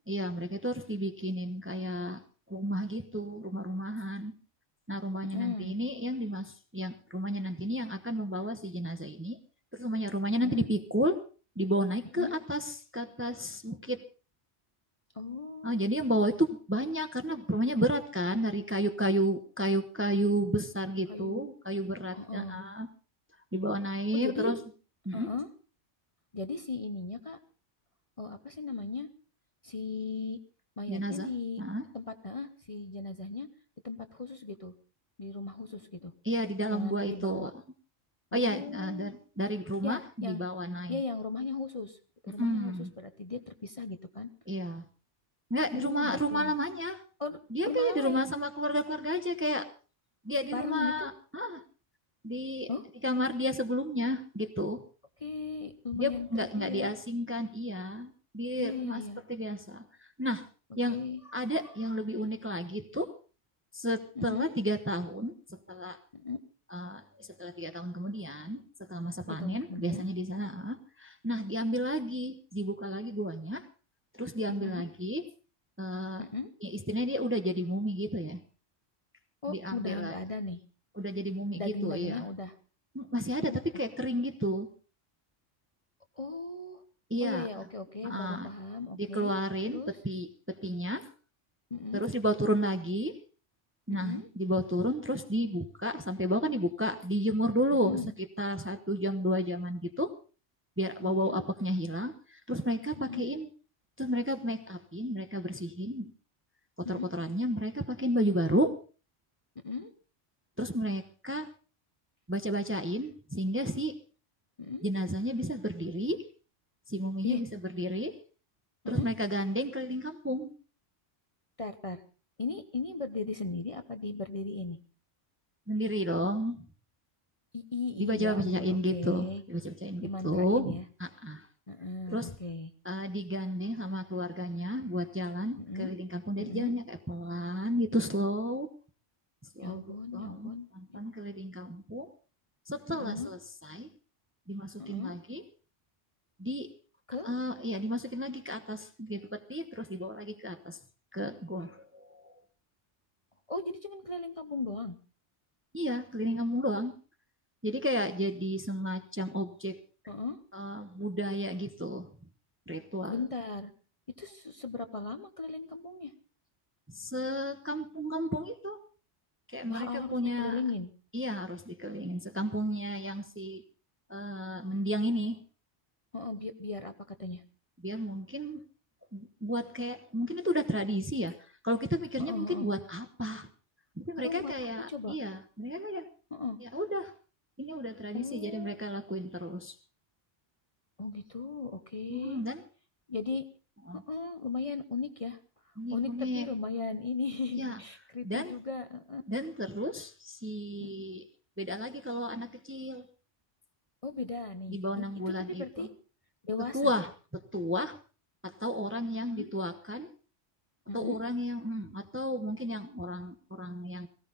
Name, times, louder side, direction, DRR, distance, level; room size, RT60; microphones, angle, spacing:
voice 1, 0.1-4.3 4.9-9.4 9.7-11.2 11.6-14.0 15.6-22.9 23.5-24.6 25.0-25.3 30.9-31.3 31.6-31.8 36.2-37.5 38.3-41.0 42.4-42.9 44.5-44.8 45.5-47.0 47.5-49.7 50.2-51.6 52.2-52.7 53.0-54.8 55.9-59.9 60.2-60.5 60.8-61.0 61.3-63.1 63.7-66.0 66.7-73.7 74.1-75.2 75.8-76.2 76.6-78.4 79.5-80.2 81.0-82.3 82.9-84.7 87.1-87.5 88.0-88.5 88.9-91.1 91.9-93.2 93.9-98.1 98.4-100.1 100.8-103.5 104.0-106.1 106.8-108.7 110.6-111.5 112.3-114.0 114.8-116.2 116.9-118.2 118.9-120.5 125.7-126.7 128.0-131.5 132.1-132.3 132.8-138.7 139.6-142.1 142.7-143.9 144.5-145.4 146.4-146.7 147.2-150.8 151.1-152.3 155.7-156.9 157.6-159.8 160.5-162.1 162.7-163.2 166.9-168.8 169.5-170.6 171.1-173.6 174.1-175.4 177.8-178.6 179.1-181.4 181.6-183.5 184.0-186.1 186.6-187.1 187.6-189.8 192.1-192.6 193.9-194.0 195.8-196.5 197.6-197.8 198.2-198.5 199.3-201.2 201.6-203.1 204.7-205.9 206.7-208.0 208.4-210.1 210.9-214.1, equal, 10° right, 8 dB, 0.9 m, -32 dB
voice 2, 5.3-5.8 10.3-10.7 12.2-12.4 15.1-15.8 21.1-21.4 22.2-22.6 24.1-24.5 25.1-25.5 26.3-27.4 28.2-29.1 29.6-30.4 30.8-31.6 31.9-33.5 33.8-34.7 35.2-36.1 36.7-37.5 38.3-39.1 39.8-40.4 40.9-42.0 42.2-44.3 45.7-46.6 47.2-47.4 47.6-48.2 50.5-51.1 52.7-52.8 55.2-56.3 56.6-56.9 58.6-59.2 60.9-61.2 64.2-64.5 66.1-66.4 69.2-70.0 74.6-74.9 76.2-76.5 79.4-80.6 81.6-82.5 83.4-83.6 86.2-86.8 87.2-89.3 89.7-89.9 91.7-92.1 93.9-94.3 97.8-98.1 101.0-101.4 103.0-103.4 106.8-107.1 109.6-109.9 114.6-114.8 117.2-117.4 118.8-119.1 121.6-122.0 122.4-124.8 127.5-129.4 130.0-130.8 131.7-132.7 135.6-135.9 136.4-136.8 139.6-140.7 142.9-143.3 144.8-145.2 147.1-147.3 153.5-155.0 160.1-160.4 163.1-163.7 164.2-166.1 169.7-170.9 176.1-177.4 182.2-182.7 184.2-185.2 186.3-186.6 188.1-188.8 191.0-192.4 193.1-193.4 194.1-195.4 195.9-199.2 200.8-201.2 204.0-205.0 205.4-205.9 206.4-206.9 209.3-209.5 210.9-211.2, left 4 dB, 30° left, 8 dB, 1.0 m, -36 dB
17.5 x 16.5 x 4.0 m, 0.36 s
omnidirectional pair, 1.2 m